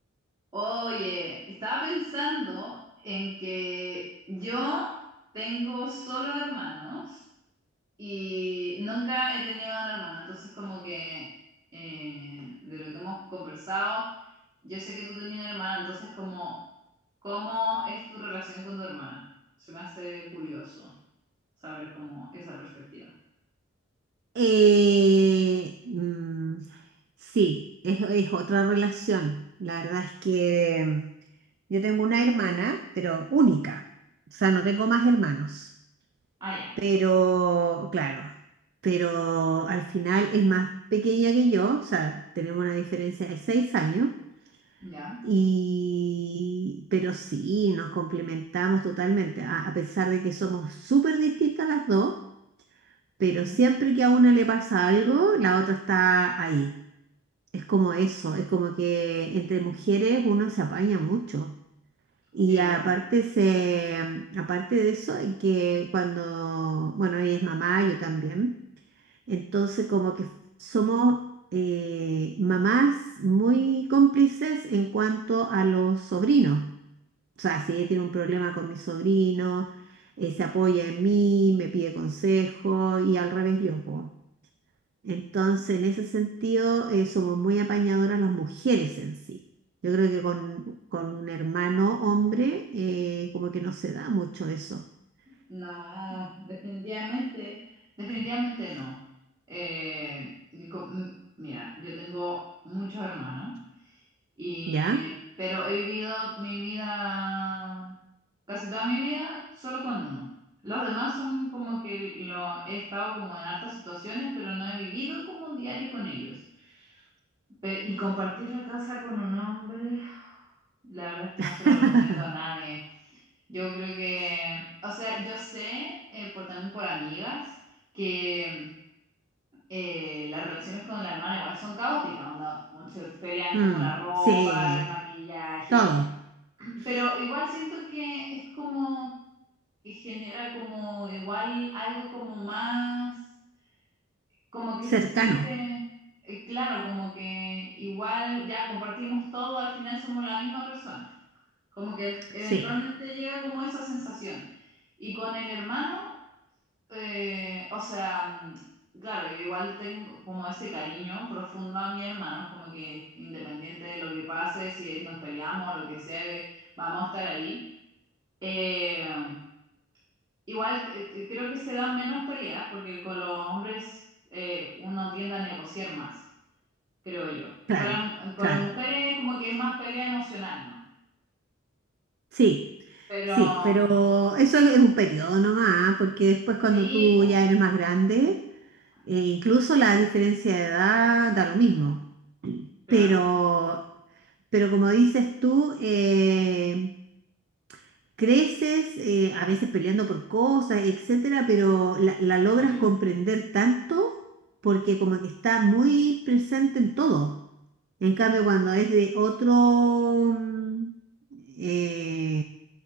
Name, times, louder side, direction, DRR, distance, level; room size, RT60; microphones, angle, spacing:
voice 1, 0.5-5.0 5.3-7.2 8.0-11.3 11.7-14.1 14.6-16.6 17.2-19.2 19.7-20.9 21.6-23.1 36.4-36.7 44.8-45.2 53.3-53.6 62.5-62.9 95.3-97.6 98.0-99.0 99.5-101.1 101.4-103.5 104.4-107.9 108.5-110.3 110.6-116.4 117.6-120.4 120.8-122.8 123.5-127.5 127.9-128.7 129.7-135.8 136.6-139.1 139.8-143.1 144.5-145.8 146.2-151.1 151.8-154.4 155.0-156.1 156.9-158.6 159.0-167.6 168.4-169.4 170.5-174.0 174.3-176.1 177.0-177.5 177.8-180.8 183.1-183.7 186.7-187.3 192.9-193.1 202.6-202.9, equal, 25° right, -7 dB, 1.6 m, -33 dB
voice 2, 24.4-26.8 27.2-31.1 31.7-33.8 34.3-35.7 36.8-38.3 38.8-44.2 45.2-52.2 53.2-56.8 57.5-61.5 62.3-68.5 69.3-70.3 70.6-71.2 71.5-76.7 77.4-79.8 80.2-84.1 85.0-89.4 89.8-94.8 96.1-96.2 104.7-105.1 121.4-122.2 133.5-133.9 134.3-134.8 135.7-136.1 144.9-145.5 152.5-152.7 177.7-178.0 178.4-178.7 182.3-183.1 183.4-188.4 189.1-192.0 192.4-193.9 194.5-196.9 198.2-204.2 204.6-207.4 208.0-211.0 211.3-212.4, right 4 dB, 55° right, 8 dB, 0.3 m, -24 dB
12.0 x 6.6 x 2.5 m, 0.85 s
head